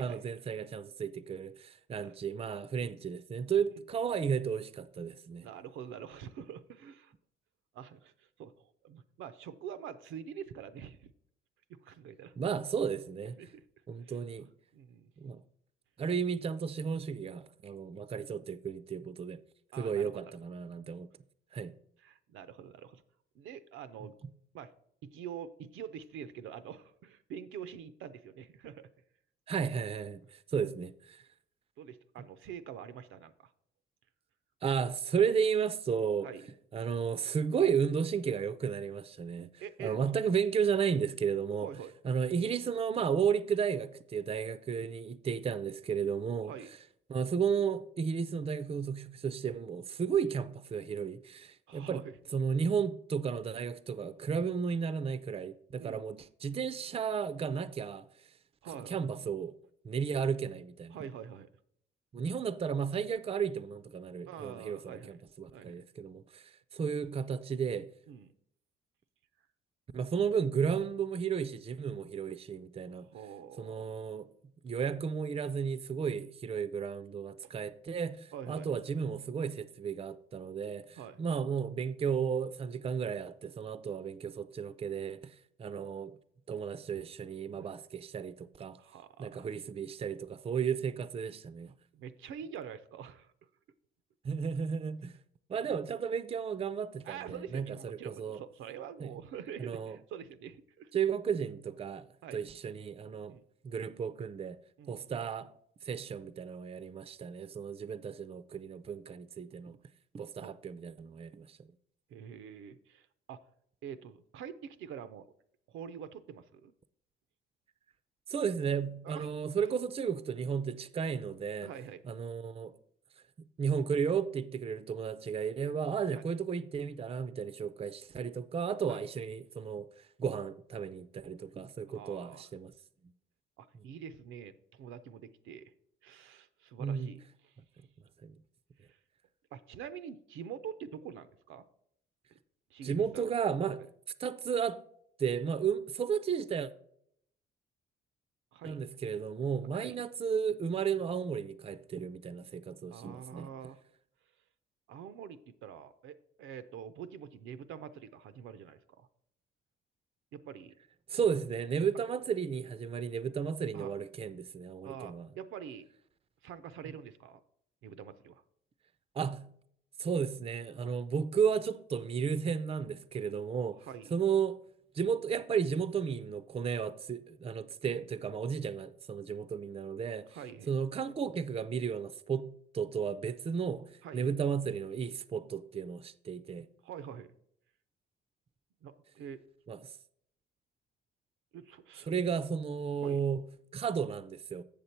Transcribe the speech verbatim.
あの前菜がちゃんとついてくるランチ、まあフレンチですね。というかは意外と美味しかったですね。なるほど、なるほど。あ、そう。まあ食はまあついでですからね。よく考えたら。まあそうですね。本当に。うん、まあ、ある意味ちゃんと資本主義があのまかり通っている国っていうことですごい良かったかななんて思って。はい。なるほど、なるほど。で、あの、まあ一応、一応って失礼ですけど、あの、勉強しに行ったんですよね。はいはいはい。そうですね。どうでした？あの、成果はありましたなんか。ああ、それで言いますと、はい。あの、すごい運動神経が良くなりましたね。え、あの、え、全く勉強じゃないんですけれども、はいはい。あの、イギリスの、まあ、ウォーリック大学っていう大学に行っていたんですけれども、はい。まあ、そこのイギリスの大学の特色として、もうすごいキャンパスが広い。やっぱり、はい。その日本とかの大学とか比べ物にならないくらい、だうん。からもう自転車がなきゃ、そのキャンはパスを練り歩けないみたいい。な。はいはいはい。もう日本だったらまあ最悪歩いてもなんとかなるような広ああ、はいはい。さのキャンパスばっかりはい。ですけども、そういう形で、うん。まあ、その分グラウンドも広いし、ジムも広いし、みたいな、そはの予約もいらずにすごい広いグラウンドが使えて、あ。はいはい。あとはジムもすごい設備があったので、はい。まあもう勉強さんじかんぐらいあって、その後は勉強そっちのけで、あの、友達と一緒にまあバスケしたりとか、なんかフはあ。リスビーしたりとか、そういう生活でしたね。めっちゃいいじゃないですか。まあでもちゃんと勉強も頑張ってたああ、そうでんで、すよね。なんかそれもちろん、そ、こそ、それはもね、う あの、そうですよね。中国人とかと一はい。緒にあのうん。グループを組んでポスうん。ターセッションみたいなのをやりましたね。その自分たちの国の文化についてのポスター発表みたいなのをやりましたね。へえ。あ、えっと、帰ってきてからも交流は取ってます？そうですね。ああ、の、それこそ中国と日本って近いので、あはいはい。の、日本来るよって言ってくれる友達がいれば、ああ、じゃあはい。こういうとこ行ってみたらみたいに紹介したりとか、あとはい。は一緒にそのご飯食べに行ったりとか、そういうことはしあてます。あ、あ、いいですね。友達もできて。素晴らしうん。い。まさに、まさにですね。あ、ちなみに地元ってどこなんですか？地重光さん。元が、まあ、はい。ふたつあって、まあ、う、育ち自体ははい。なんですけれども、はい。毎夏生まれの青森に帰ってるみたいな生活をしてますね。ああ、青森って言ったら、え、えっと、ぼちぼちねぶた祭りが始まるじゃないですか。やっぱり、そうですね。ねぶたあ、祭りに始まり、ねぶた祭りに終わあ、る県ですね、青森県あ、は。やっぱり参加されるんですか？ねぶた祭りは。あ、そうですね。あの、僕はちょっと見る線なんですけれども、そはい。の、地元、やっぱり地元民のコネはつ、あの、つて、というか、まあ、おじいちゃんがその地元民なので、はい。その観光客が見るようなスポットとは別のはい。ねぶた祭りのいいスポットっていうのを知っていて、はいはい。な、え、まあ、そえ、それがそはい。の、角なんですよ。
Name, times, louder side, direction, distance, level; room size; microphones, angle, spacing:
voice 1, 0.0-5.5 12.4-13.4 13.9-14.5 15.2-15.4 16.0-19.4 19.8-21.1 21.5-21.8 29.5-30.2 30.5-31.2 34.6-36.3 36.7-39.5 39.8-41.7 42.0-46.5 47.1-52.1 52.3-58.1 58.9-59.5 59.8-61.0 62.1-66.4 66.7-67.9 69.9-73.1 73.6-74.3 74.6-86.2 86.5-88.8 89.2-91.7 94.2-95.2 95.5-98.4 99.0-99.1 99.6-100.0 100.9-102.1 102.3-103.4 103.6-104.6 104.9-105.5 105.9-109.8 110.1-111.6 118.3-121.7 122.1-122.8 123.6-129.9 130.2-132.7 136.8-137.1 138.2-138.3 142.8-143.8 144.2-144.8 145.2-146.7 148.6-153.5 161.1-165.3 169.2-169.5 170.0-173.8 174.1-174.6 174.9-180.3 180.7-186.7 189.7-189.8 192.1-194.6, right 7 dB, 30° right, 0.4 m, -33 dB
voice 2, 5.4-7.1 7.7-11.1 11.8-12.3 13.4-13.6 14.0-14.2 14.7-15.1 19.7-20.3 22.0-23.0 23.3-24.1 24.5-24.7 25.0-28.9 30.2-30.3 31.8-33.5 36.2-36.5 39.6-40.0 41.6-41.9 46.5-46.7 51.7-52.1 55.8-56.1 58.6-58.9 60.9-61.5 64.3-65.2 65.5-65.8 68.1-68.3 72.9-73.9 77.4-77.5 78.3-78.7 81.0-81.2 87.5-87.7 88.8-89.5 91.9-93.3 97.0-100.9 102.2-102.4 103.3-103.4 104.8-105.1 110.4-110.5 112.1-113.4 113.8-115.3 115.7-116.7 119.0-119.3 121.6-122.0 126.1-126.2 128.9-129.0 131.9-132.5 133.6-135.7 136.0-137.5 138.9-139.0 139.5-141.7 142.7-143.2 148.5-148.8 149.7-150.0 152.9-153.8 154.9-159.1 160.3-160.7 163.7-163.9 164.8-165.9 166.4-167.4 167.8-168.4 170.8-170.9 173.8-174.1 180.3-180.7 184.0-184.3 186.8-187.3 188.8-189.4 191.5-192.2 193.0-193.2, right 8 dB, 80° right, 0.5 m, -46 dB
7.5 x 6.8 x 4.3 m
cardioid pair, 90°, 20 cm